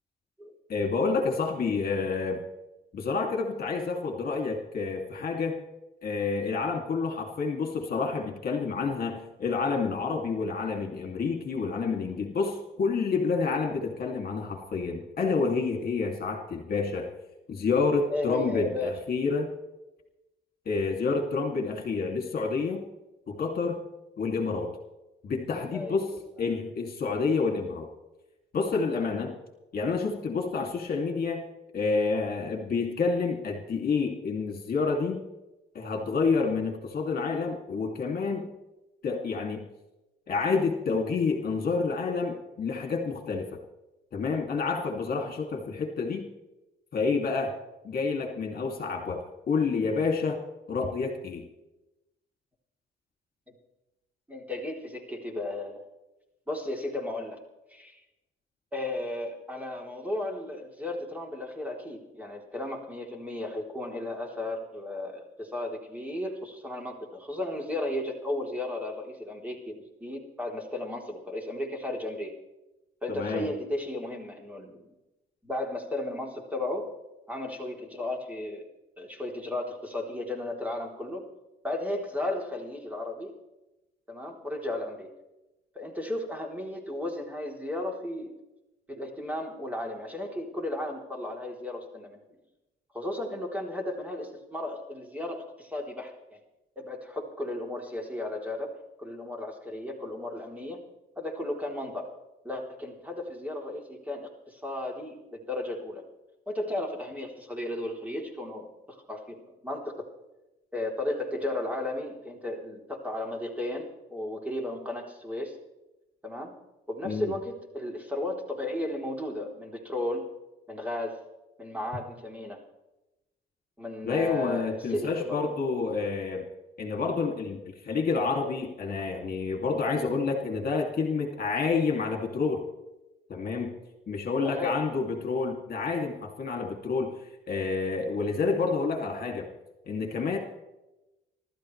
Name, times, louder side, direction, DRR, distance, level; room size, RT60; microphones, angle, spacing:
voice 1, 0.7-2.4 2.9-5.6 6.0-17.1 17.5-19.5 20.7-22.9 23.3-23.8 24.2-24.7 25.2-27.9 28.5-29.4 29.7-31.4 31.7-35.2 35.7-38.5 39.0-39.7 40.3-43.6 44.1-46.3 46.9-47.5 47.8-50.4 50.7-51.5 73.1-73.5 117.0-117.3 124.0-126.4 126.8-132.6 133.3-133.8 134.1-139.5 139.9-140.4, left 4 dB, 50° left, 2 dB, 2.7 m, -29 dB
voice 2, 18.1-18.9 25.7-26.2 54.3-55.8 56.5-57.4 57.7-58.0 58.7-72.3 73.0-74.8 75.4-76.9 77.3-78.7 79.0-81.3 81.6-83.3 84.1-85.1 85.7-88.3 88.9-92.2 92.9-96.4 96.8-98.7 99.0-100.8 101.2-102.1 102.4-106.0 106.5-109.9 110.7-115.6 116.2-116.5 116.9-120.3 120.7-121.2 121.6-122.6 123.8-125.4 134.4-134.8, left 1 dB, 5° right, 0 dB, 3.7 m, -34 dB
25.5 x 13.0 x 3.3 m, 0.99 s
cardioid pair, 90°, 20 cm